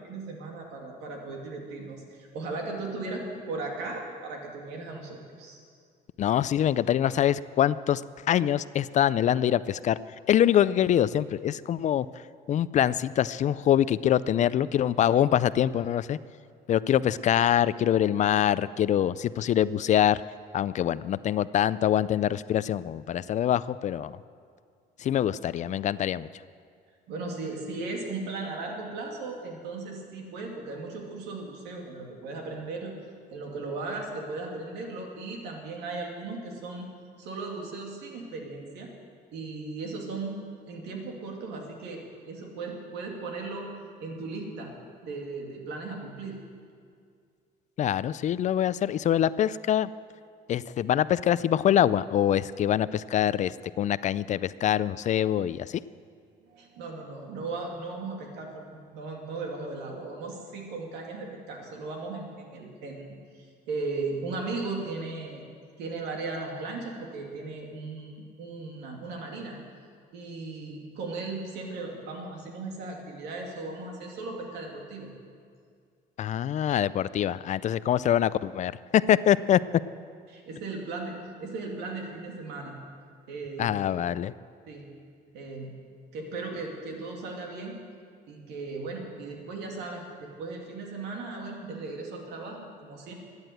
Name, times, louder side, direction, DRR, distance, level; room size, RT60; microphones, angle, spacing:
voice 1, 0.0-5.6 27.1-32.9 33.3-36.9 37.2-38.9 39.3-43.7 44.0-44.7 45.0-46.4 56.4-58.6 58.9-65.4 65.8-69.6 70.1-75.1 80.3-82.8 83.3-83.9 84.7-84.9 85.3-85.7 86.1-87.8 88.3-93.1, right 3 dB, 85° right, 1 dB, 2.6 m, -37 dB
voice 2, 6.2-10.0 10.3-12.1 12.5-16.2 16.7-20.2 20.5-24.2 25.0-26.3 47.8-49.9 50.5-55.8 76.2-79.6 83.6-84.3, left 10 dB, 45° left, 17 dB, 0.4 m, -24 dB
14.0 x 9.8 x 7.9 m, 2.2 s
cardioid pair, 110°, 17 cm